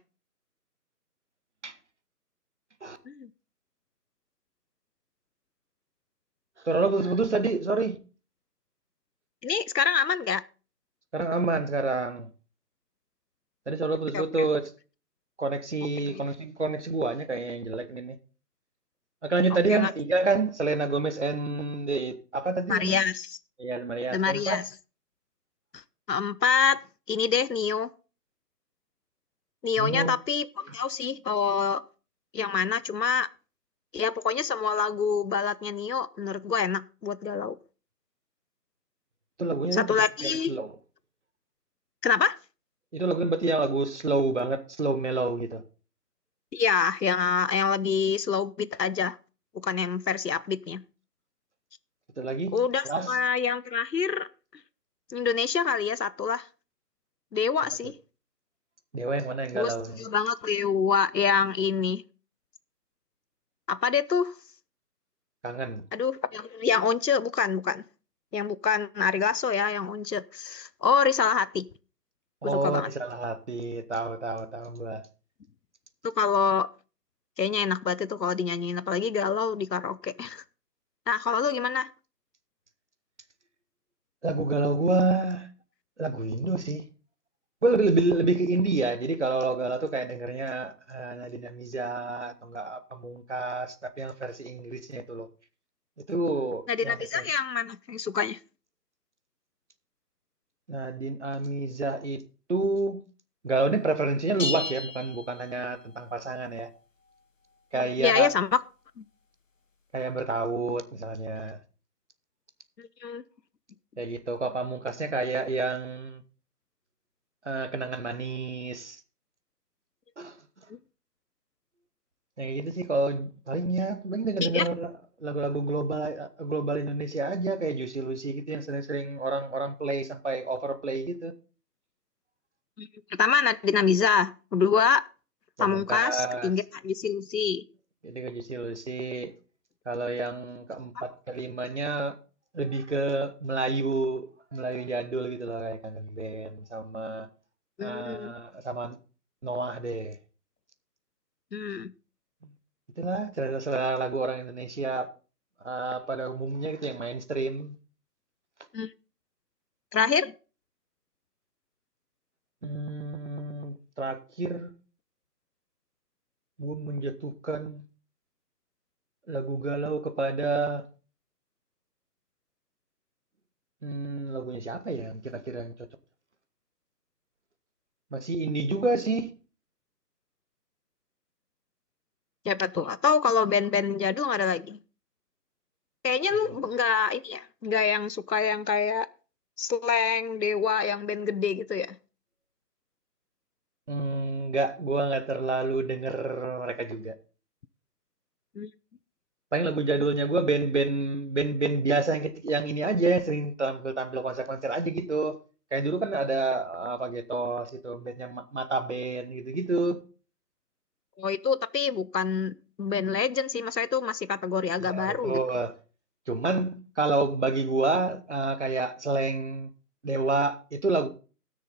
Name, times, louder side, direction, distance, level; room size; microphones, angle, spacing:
voice 1, 6.6-8.0 11.1-12.3 13.7-14.7 15.4-18.2 19.2-23.0 23.6-24.6 29.8-30.1 39.4-39.9 40.2-40.7 42.9-45.6 52.2-52.6 52.9-53.2 58.9-60.0 65.4-65.8 72.4-75.0 84.2-85.5 86.0-86.8 87.6-95.3 96.1-97.2 100.7-102.2 102.5-103.0 103.4-106.7 107.7-108.3 109.9-111.6 114.0-116.2 117.5-119.0 120.2-120.4 122.4-124.9 125.2-131.3 135.6-136.5 138.0-139.3 139.9-142.2 142.5-147.3 147.8-149.0 149.4-150.2 153.0-155.1 155.6-157.8 162.6-164.7 166.6-167.9 169.3-170.9 173.8-175.7 178.1-179.3 193.9-197.2 199.5-205.4 205.7-210.0 214.8-215.7 216.3-219.7 220.0-221.1, right 3 dB, 45° right, 0.9 m, -29 dB
voice 2, 9.4-10.4 14.1-14.2 16.1-16.2 19.7-19.9 22.7-23.4 24.1-24.6 25.7-25.8 26.1-26.8 27.1-27.9 29.6-31.8 32.3-33.3 33.9-37.6 39.7-40.5 42.0-42.4 46.5-49.2 49.6-50.8 52.5-54.3 55.1-56.5 57.3-57.9 59.5-62.0 63.7-64.3 65.9-67.8 68.3-71.7 72.4-72.9 76.0-76.7 77.4-80.4 81.1-81.9 96.7-98.4 107.7-108.6 109.0-109.1 112.8-113.2 120.7-120.8 124.4-124.7 132.8-135.0 135.6-137.7 147.8-148.3 151.5-151.9 158.7-158.9 159.9-160.3 182.4-184.8 186.0-189.1 189.6-192.0 198.6-198.7 211.2-215.4, left 6 dB, 85° left, 0.7 m, -26 dB
sound 1, 104.4-106.0, left 3 dB, 50° left, 1.2 m, -34 dB
17.0 x 6.5 x 3.8 m
figure-of-eight pair, 160°, 48 cm